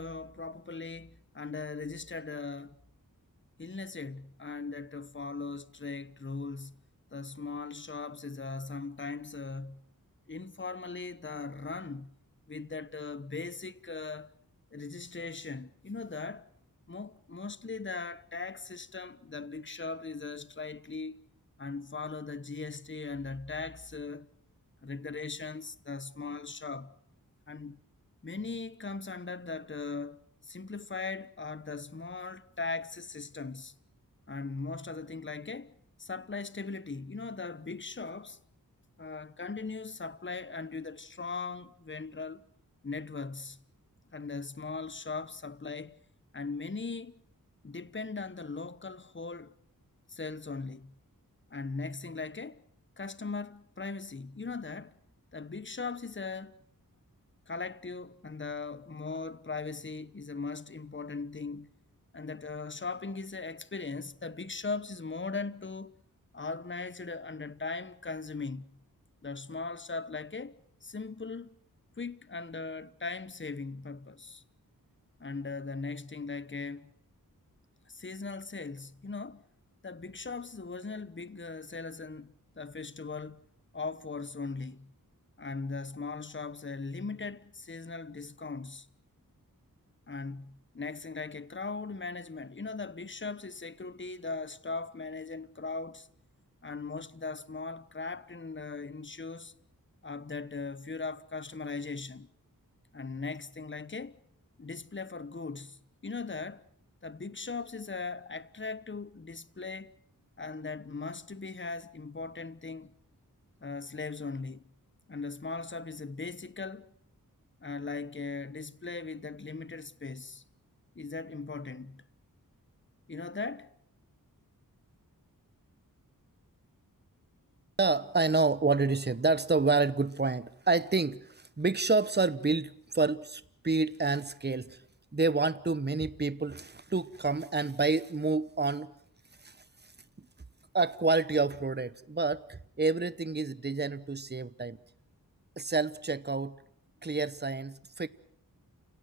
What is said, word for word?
uh, properly and uh, registered uh, illness and that uh, follow strict rules. The small shops is uh, sometimes uh, informally the run with that uh, basic uh, registration. You know that mo- mostly the tax system, the big shop is uh, strictly and follow the G S T and the tax uh, regulations. The small shop and many comes under that uh, simplified or the small tax systems and most of the thing like a supply stability. You know the big shops uh, continuous supply and do that strong vendor networks and the small shop supply and many depend on the local whole sales only. And next thing like a customer privacy. You know that the big shops is a collective and the more privacy is the most important thing and that uh, shopping is an experience. The big shops is modern to organized and the time consuming. The small shop like a simple quick and uh, time saving purpose. And uh, the next thing like a seasonal sales. You know, the big shops is original big uh, sales in the festival offers only, and the small shops are limited seasonal discounts. And next thing like a crowd management. You know, the big shops is security, the staff management crowds, and most the small craft in uh, ensures of that uh, fear of customization. And next thing like a display for goods. You know that the big shops is a attractive display and that must be has important thing uh, slaves only. And the small shop is a basical uh, like a display with that limited space. Is that important? You know that? Yeah, I know what did you say. That's the valid good point. I think big shops are built for speed and scale. They want too many people to come and buy, move on a quality of products, but everything is designed to save time. Self checkout, clear signs,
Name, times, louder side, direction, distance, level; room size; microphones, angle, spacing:
voice 1, 0.0-2.8 3.6-6.8 7.1-9.8 10.3-12.1 12.5-14.3 14.7-16.5 16.9-21.2 21.6-24.3 24.8-26.9 27.5-27.8 28.2-33.7 34.3-38.4 39.0-42.4 42.8-43.6 44.1-46.0 46.3-47.2 47.6-49.5 50.1-51.0 51.5-52.6 53.0-54.9 55.3-56.6 57.5-61.7 62.1-65.9 66.3-68.8 69.2-71.6 72.0-74.4 75.2-76.9 77.9-79.4 79.8-83.4 83.7-84.9 85.4-88.9 90.1-96.1 96.6-99.5 100.0-102.3 102.9-104.2 104.6-106.6 107.0-109.9 110.4-112.9 113.6-114.6 115.1-116.9 117.6-120.4 120.9-122.1 123.1-123.7, left 4 dB, 30° left, 1.1 m, -39 dB
voice 2, 127.8-134.8 135.1-138.9 139.4-139.5 140.7-144.8 145.6-146.5 147.0-148.1, right 3 dB, 30° right, 1.0 m, -28 dB
29.5 x 17.0 x 7.7 m
wide cardioid pair, 65°, 36 cm